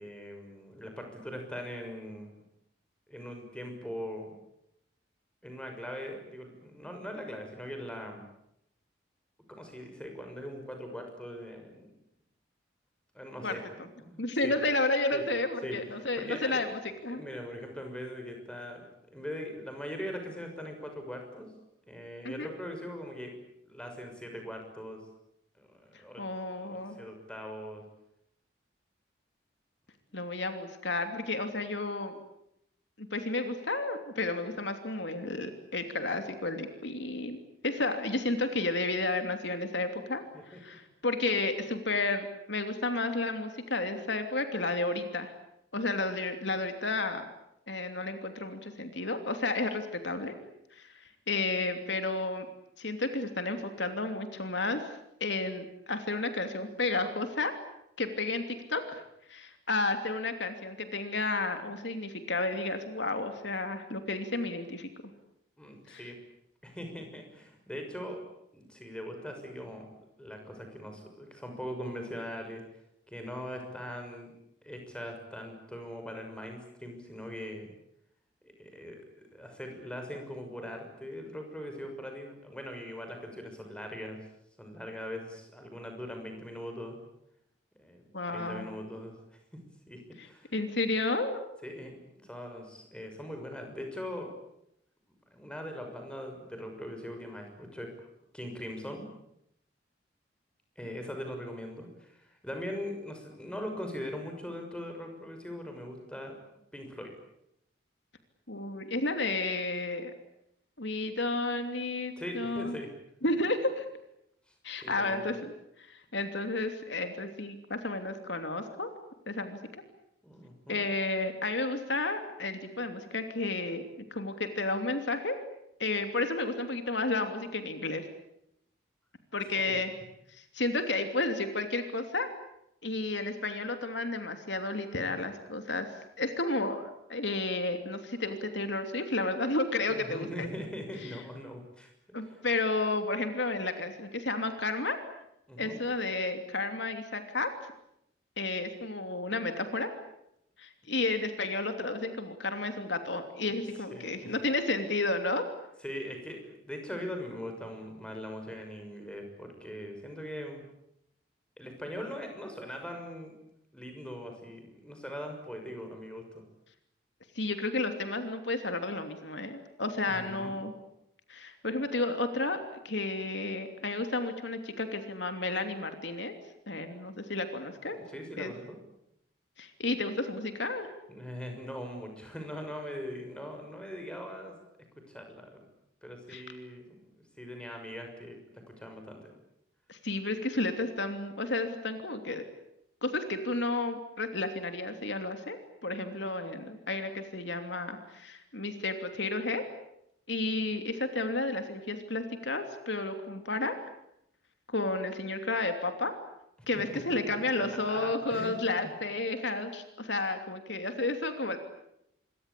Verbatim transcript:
Eh, las partituras están en, en un tiempo, en una clave, digo, no, no es la clave, sino que es la, ¿cómo se dice? Cuando es un cuatro cuartos de... No sé. Sí, no sé, la verdad yo no sé, porque sí. no sé, porque no sé nada de música. Mira, por ejemplo, en vez de que está, en vez de, la mayoría de las canciones están en cuatro cuartos, eh, uh-huh. y el rock progresivo como que la hacen siete cuartos, o, oh. siete octavos. Lo voy a buscar, porque, o sea, yo, pues sí me gusta, pero me gusta más como el, el clásico, el de Queen. Esa, yo siento que yo debí de haber nacido en esa época. Porque súper me gusta más la música de esa época que la de ahorita. O sea, la de, la de ahorita eh, no le encuentro mucho sentido. O sea, es respetable. Eh, pero siento que se están enfocando mucho más en hacer una canción pegajosa que pegue en TikTok a hacer una canción que tenga un significado y digas, wow, o sea, lo que dice me identifico. Sí. De hecho, si te gusta así como las cosas que, no, que son poco convencionales, que no están hechas tanto como para el mainstream, sino que eh, hacer, la hacen como por arte, el rock progresivo para ti. Bueno, y igual las canciones son largas, son largas a veces, algunas duran veinte minutos, eh, wow. treinta minutos. Sí. ¿En serio? Sí, son, eh, son muy buenas. De hecho, una de las bandas de rock progresivo que más escucho es King Crimson. Eh, esa te lo recomiendo. También no, sé, no los considero mucho dentro del rock progresivo, pero me gusta Pink Floyd. Uy, es la de We Don't Need Sí, No. sí. Sí, Ah, bueno, son- entonces, entonces, entonces sí, más o menos conozco esa música. Ujú. Eh, a mí me gusta el tipo de música que como que te da un mensaje. Eh, por eso me gusta un poquito más la música en inglés. Porque Sí. siento que ahí puedes decir cualquier cosa y en español lo toman demasiado literal las cosas. Es como, eh, no sé si te gusta Taylor Swift, la verdad no creo que te guste. No, no. Pero, por ejemplo, en la canción que se llama Karma, eso Ujú. de Karma is a cat, eh, es como una metáfora. Y en español lo traducen como Karma es un gato. Y es así como que no Sí. tiene sentido, ¿no? Sí, es que de hecho a mí también me gusta más la música en inglés porque siento que el español no, es- no suena tan lindo así, no suena tan poético a mi gusto. Sí, yo creo que los temas no puedes hablar de lo mismo, ¿eh? O sea, Ujú. no. Por ejemplo, te digo otra que a mí me gusta mucho una chica que se llama Melanie Martínez. Eh, no sé si la conozcas. Sí, sí la Es... conozco. ¿Y te gusta su música? Eh, no mucho, no, no me, dedi- no, no me dedicaba a escucharla, pero sí, sí tenía amigas que la escuchaban bastante. Sí, pero es que su letra están, o sea, están como que cosas que tú no relacionarías, ella lo hace. Por ejemplo, en, hay una que se llama mister Potato Head y esa te habla de las cirugías plásticas, pero lo compara con el señor cara de papa, que ves que se le cambian los ojos, las cejas, o sea, como que hace eso como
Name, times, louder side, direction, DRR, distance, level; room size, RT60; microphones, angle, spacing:
voice 1, 0.0-2.3 3.1-4.3 5.4-8.2 9.5-11.9 13.1-13.6 14.0-14.6 15.1-15.2 15.6-16.8 17.1-18.9 19.1-21.5 21.9-23.3 23.7-25.0 25.6-26.2 26.6-27.8 40.3-40.8 65.6-66.1 66.6-68.2 68.5-72.6 73.1-74.3 74.6-77.7 78.4-79.0 79.3-84.2 84.6-87.0 87.8-89.1 89.9-90.5 91.6-94.3 95.3-97.9 98.3-99.1 100.8-106.3 106.7-107.1 112.2-112.9 114.5-115.5 120.2-120.8 129.5-129.8 139.9-141.9 142.2-142.4 145.5-145.8 153.4-153.5 153.9-154.3 155.8-160.6 161.6-163.3 163.7-166.4 170.0-170.5 177.9-178.8 181.1-184.5 185.1-185.7 186.0-187.1 187.4-188.4 188.7-189.4 207.1-208.9, equal, 5° left, 3 dB, 6.4 m, -41 dB
voice 2, 14.2-16.7 17.0-17.2 22.2-22.5 26.2-27.0 30.1-32.1 33.0-37.4 37.6-45.3 45.7-47.2 47.7-50.4 50.7-52.5 52.8-54.9 55.2-57.5 58.0-59.0 59.3-64.9 65.9-66.1 88.1-88.7 90.2-90.3 90.5-91.4 108.5-110.1 110.8-112.8 113.2-113.8 114.6-115.5 115.8-118.9 119.3-119.8 120.7-125.4 125.8-128.0 129.3-129.9 130.3-132.3 132.8-135.9 136.2-140.5 142.1-145.0 145.6-147.5 148.4-149.9 150.6-155.4 167.3-170.7 171.3-176.3 176.7-178.0 178.4-178.5 179.6-180.9 186.3-186.4 189.9-192.4 193.0-199.6 200.3-203.8 204.7-206.2 206.7-211.6, left 2 dB, 70° left, 7 dB, 3.0 m, -32 dB
27.0 x 24.0 x 8.5 m, 0.79 s
head